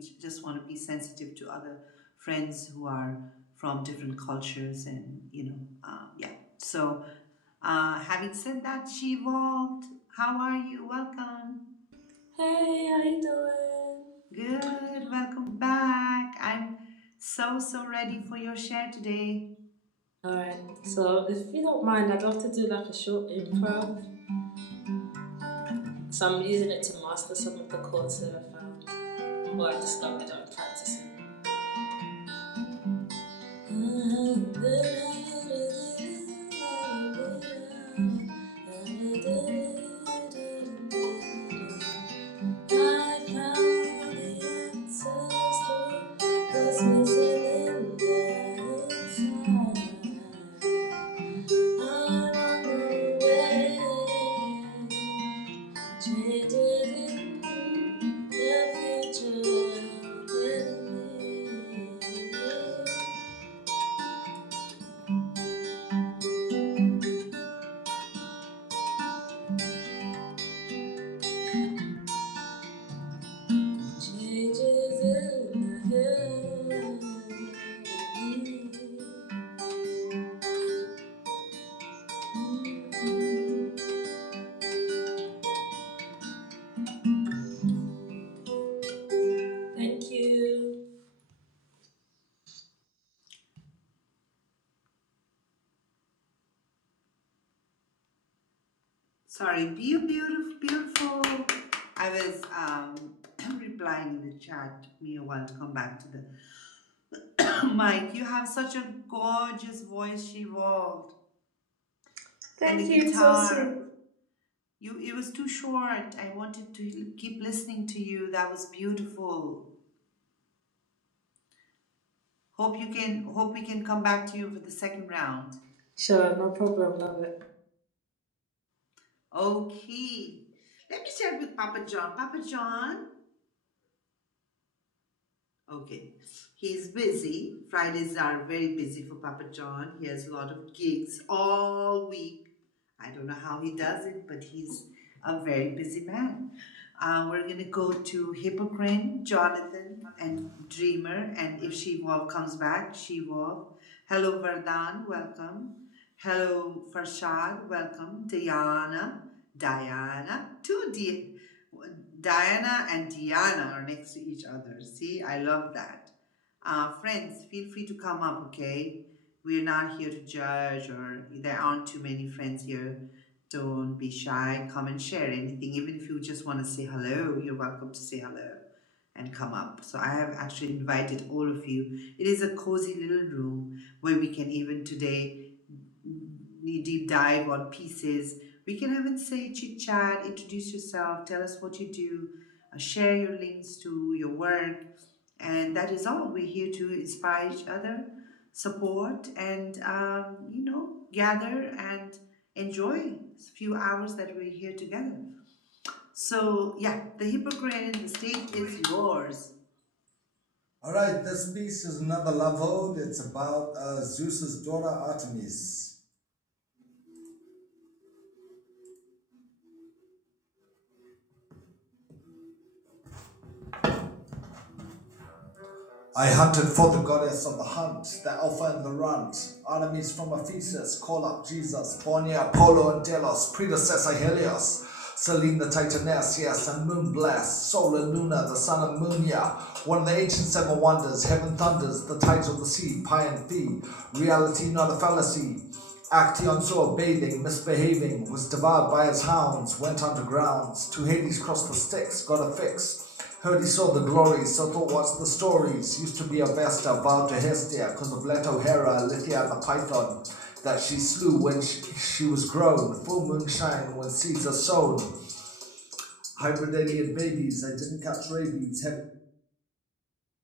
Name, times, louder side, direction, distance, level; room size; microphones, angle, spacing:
voice 1, 0.0-1.8 2.2-3.2 3.6-6.3 6.6-7.2 7.6-9.8 10.1-11.6 14.3-16.7 17.2-19.4 99.3-103.1 103.4-104.7 105.0-106.7 107.1-111.0 112.6-112.9 113.1-113.6 114.8-119.6 122.6-125.5 129.3-130.3 130.9-133.0 135.7-136.1 136.3-142.3 143.0-150.4 150.7-155.7 156.2-159.2 159.5-161.2 161.7-166.0 166.6-168.9 169.4-173.0 173.5-178.6 179.2-185.3 185.7-188.3 188.7-192.3 192.7-194.8 195.4-202.1 202.6-203.2 203.6-205.2 205.8-209.5, left 4 dB, 65° left, 0.4 m, -31 dB
voice 2, 11.9-14.1 14.9-15.1 18.2-18.3 20.2-90.8 92.5-92.6 112.6-113.7 126.0-127.3, right 3 dB, 70° right, 0.5 m, -30 dB
voice 3, 210.8-215.9 217.1-217.3 218.7-218.9 219.7-219.9 222.3-222.5 223.1-224.0 224.3-266.0 266.4-269.0, right 1 dB, 15° right, 0.6 m, -26 dB
3.1 x 2.7 x 3.5 m
head